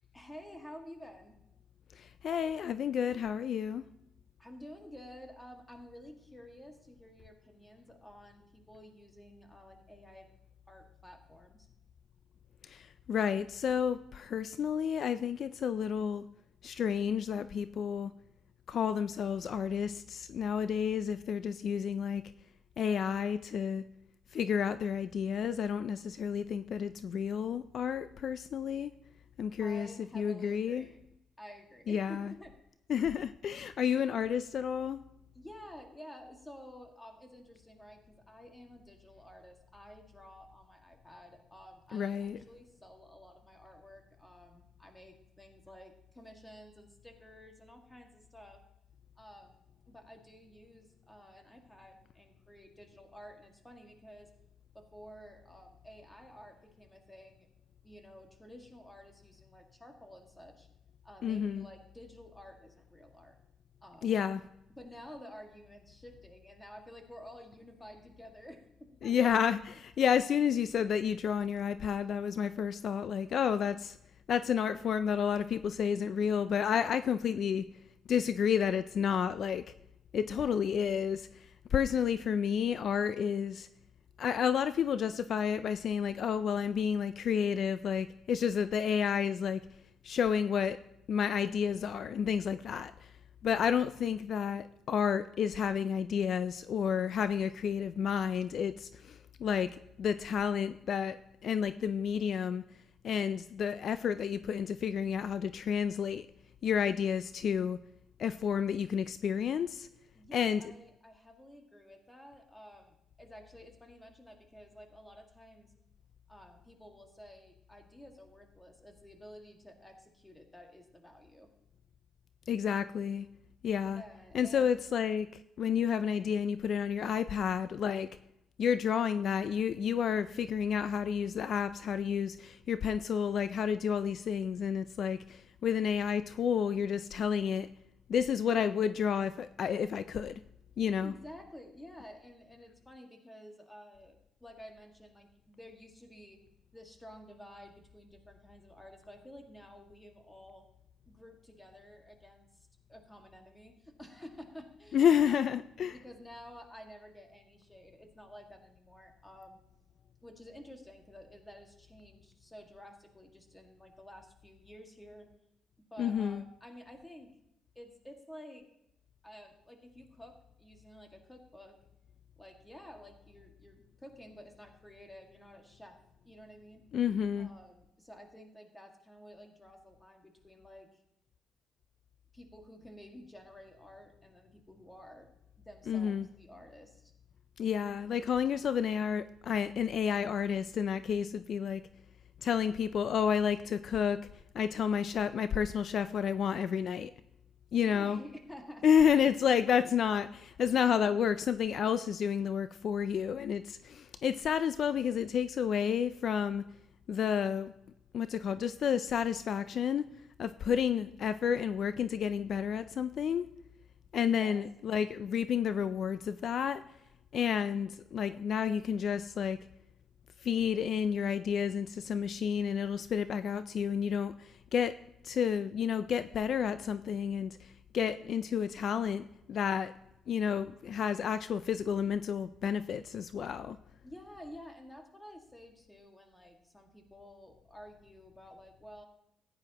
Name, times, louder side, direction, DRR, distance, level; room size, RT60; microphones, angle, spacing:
voice 1, 0.1-1.4 4.4-10.3 10.7-11.7 29.6-31.0 31.4-32.5 35.3-48.6 49.2-54.3 54.7-57.5 57.8-60.7 61.0-63.4 63.8-64.2 64.8-69.3 80.2-80.6 110.1-115.7 116.3-121.5 123.9-124.8 141.0-146.4 146.7-150.6 151.1-152.5 152.9-155.4 155.9-159.6 160.2-165.3 165.9-167.3 167.8-168.6 169.2-171.8 172.4-176.0 176.2-176.8 177.4-181.0 182.3-185.3 185.6-187.1 197.9-198.8 214.3-214.6 234.0-239.0, equal, 10° left, 3 dB, 1.8 m, -52 dB
voice 2, 2.0-3.8 12.6-16.2 16.6-18.1 18.7-22.2 22.8-23.8 24.3-28.9 29.4-30.9 31.9-32.3 32.9-35.0 41.9-42.4 61.2-61.7 64.0-64.4 69.0-74.0 74.3-77.6 78.1-79.6 80.1-83.7 84.2-89.6 90.0-90.8 91.1-93.1 93.4-101.2 101.4-102.6 103.0-106.3 106.6-107.8 108.2-109.9 110.3-110.7 122.5-123.3 123.6-124.0 124.3-128.1 128.6-137.7 138.1-140.4 140.8-141.1 154.9-156.0 166.0-166.4 176.9-177.5 185.8-186.3 187.6-191.8 192.4-194.2 194.5-197.1 197.7-198.2 198.8-206.6 207.1-207.7 208.1-210.1 210.4-213.5 214.1-216.8 217.3-219.6 220.4-225.0 225.2-229.9 230.3-233.8, left 8 dB, 60° left, 13 dB, 0.3 m, -31 dB
14.5 x 9.6 x 2.9 m, 0.82 s
cardioid pair, 90°, 0 cm